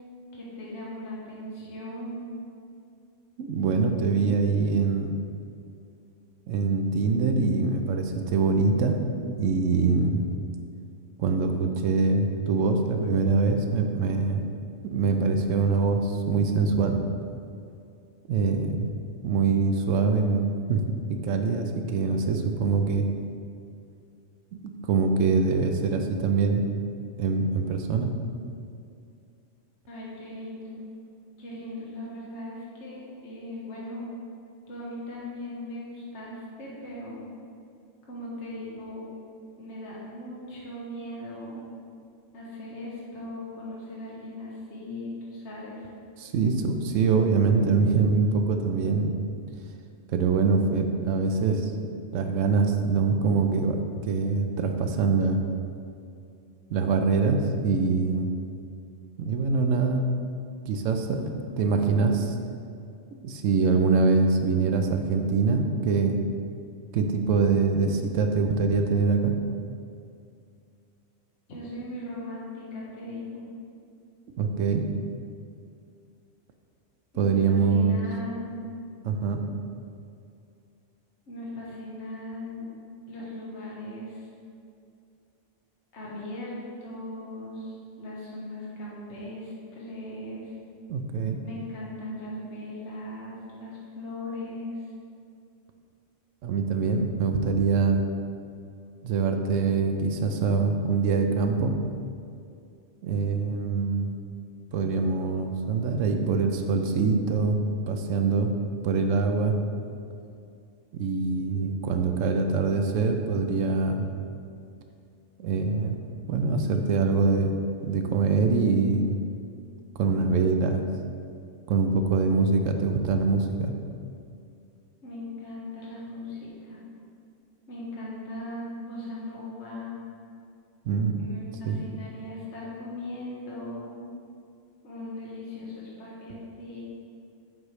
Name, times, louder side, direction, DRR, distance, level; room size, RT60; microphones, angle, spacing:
voice 1, 0.3-2.3 29.9-30.8 31.4-34.1 34.7-37.2 38.1-39.0 39.6-41.6 42.3-45.8 71.5-73.4 77.1-78.7 81.3-82.7 83.0-84.3 85.9-90.5 91.4-94.8 125.0-126.8 127.7-130.0 131.1-133.9 134.8-136.8, left 1 dB, 65° left, -6 dB, 1.4 m, -38 dB
voice 2, 3.4-5.2 6.5-8.9 9.4-10.2 11.2-14.4 14.8-17.0 18.3-18.9 19.2-20.8 21.1-23.1 24.9-26.6 27.2-28.1 46.2-49.1 50.1-51.7 52.1-53.8 54.1-55.4 56.7-58.3 59.2-60.1 60.7-61.2 61.6-62.4 63.2-66.2 66.9-69.3 74.4-74.8 77.2-78.0 79.0-79.4 90.9-91.4 96.4-98.1 99.0-101.7 103.0-104.2 104.7-107.6 107.9-108.5 108.8-109.6 110.9-114.1 115.4-116.0 116.3-117.5 117.8-119.2 120.0-120.8 121.7-123.7 130.9-131.2 131.7-131.8, right 4 dB, 85° right, 5 dB, 1.0 m, -24 dB
7.5 x 3.1 x 4.8 m, 2.4 s
omnidirectional pair, 1.3 m